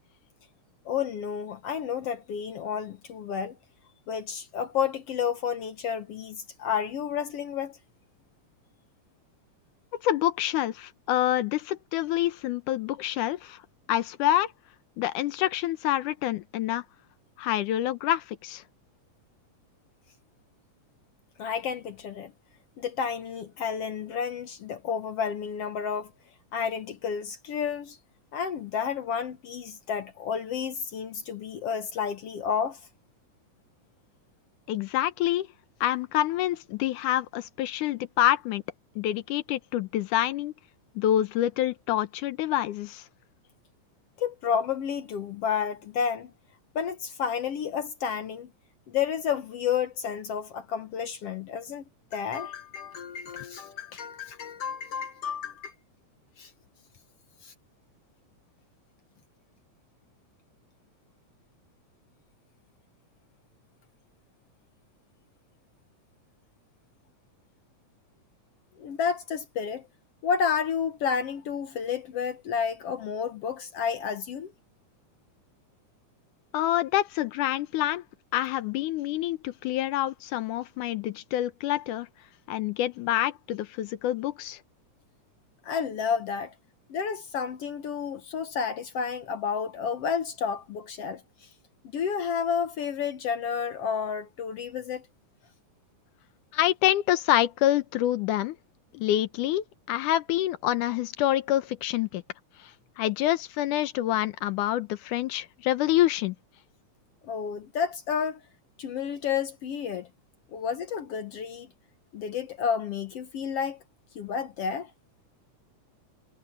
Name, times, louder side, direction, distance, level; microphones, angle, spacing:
voice 1, 0.9-3.6 4.1-7.8 21.4-22.3 22.8-26.1 26.5-28.0 28.3-32.8 44.2-46.3 46.8-48.5 48.9-51.8 52.1-55.7 56.4-56.5 57.4-57.5 68.8-69.9 70.2-74.5 85.6-86.5 86.9-91.5 91.9-95.1 107.2-108.4 108.8-110.1 110.5-111.7 112.1-113.8 114.2-114.9, left 7 dB, 65° left, 1.8 m, -31 dB
voice 2, 10.0-13.6 13.9-14.5 15.0-16.8 17.4-18.6 34.7-35.5 35.8-38.6 39.0-40.5 41.0-43.1 76.5-78.0 78.3-82.1 82.5-84.6 96.5-98.6 98.9-102.2 102.6-102.7 103.0-106.4, left 13 dB, 80° left, 2.4 m, -27 dB
omnidirectional pair, 3.5 m